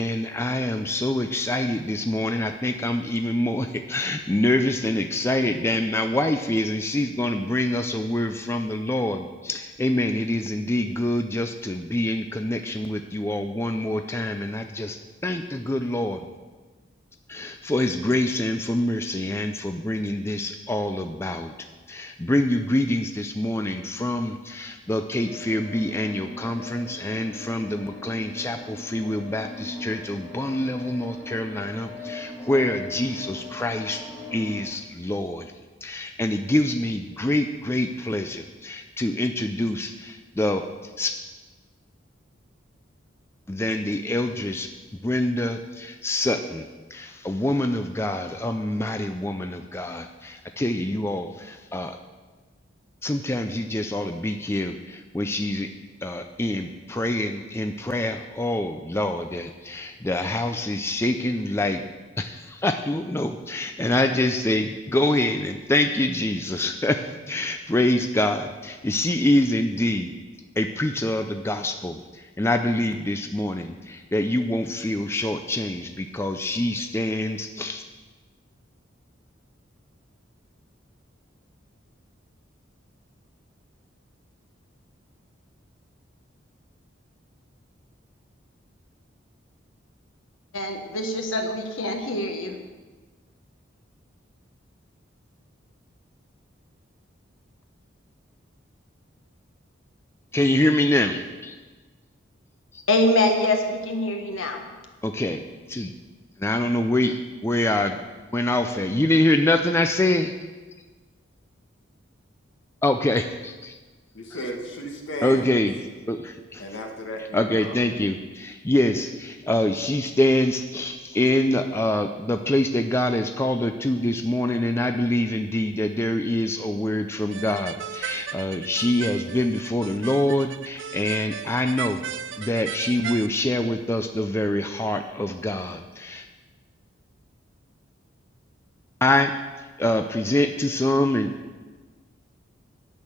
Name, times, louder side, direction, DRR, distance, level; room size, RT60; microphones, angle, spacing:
voice 1, 0.0-15.0 15.2-16.3 17.3-21.5 21.9-34.0 34.3-35.5 35.8-40.6 41.0-41.2 43.5-52.0 53.0-55.7 56.0-61.8 62.2-70.1 70.6-77.8 100.3-101.6 102.7-102.8 105.0-105.4 105.7-105.9 106.4-108.0 108.3-110.3 112.8-113.8 114.3-114.4 115.2-115.8 116.1-116.6 117.3-132.0 132.4-136.3 139.0-141.3, left 1 dB, 15° left, 6 dB, 0.4 m, -25 dB
sound 1, 25.2-34.6, left 1 dB, 10° right, 3.2 m, -40 dB
voice 2, 90.5-92.6 102.9-104.6, left 2 dB, 90° left, 3 dB, 1.5 m, -24 dB
voice 3, 114.1-115.6 116.6-117.8, equal, 70° left, 1 dB, 1.7 m, -34 dB
sound 2, 127.3-133.3, right 8 dB, 70° right, 0.4 m, -35 dB
10.5 x 6.4 x 8.0 m, 1.3 s
head